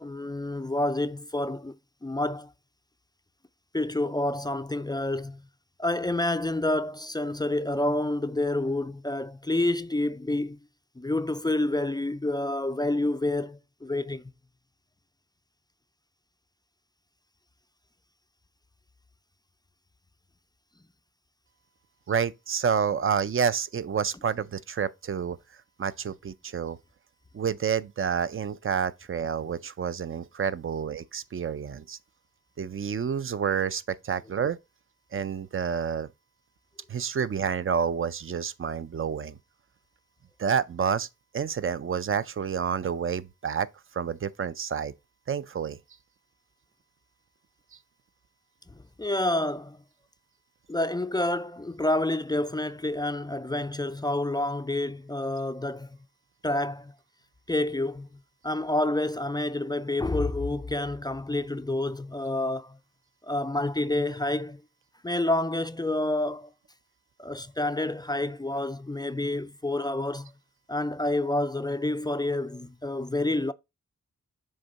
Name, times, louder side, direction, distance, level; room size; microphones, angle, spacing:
voice 1, 0.0-1.7 2.0-2.5 3.7-5.4 5.8-10.6 11.0-14.2 49.0-49.8 50.7-56.0 56.4-56.9 57.5-58.1 58.4-62.8 63.2-64.6 65.0-66.5 67.2-70.3 70.7-73.5, left 1 dB, 15° left, 0.4 m, -28 dB
voice 2, 22.1-25.4 25.8-26.8 27.3-32.0 32.6-34.6 35.1-36.1 36.9-39.4 40.4-41.1 41.3-43.7 43.9-44.9 45.3-45.8, right 7 dB, 45° right, 0.4 m, -29 dB
6.5 x 3.6 x 4.0 m
wide cardioid pair, 75°, 30 cm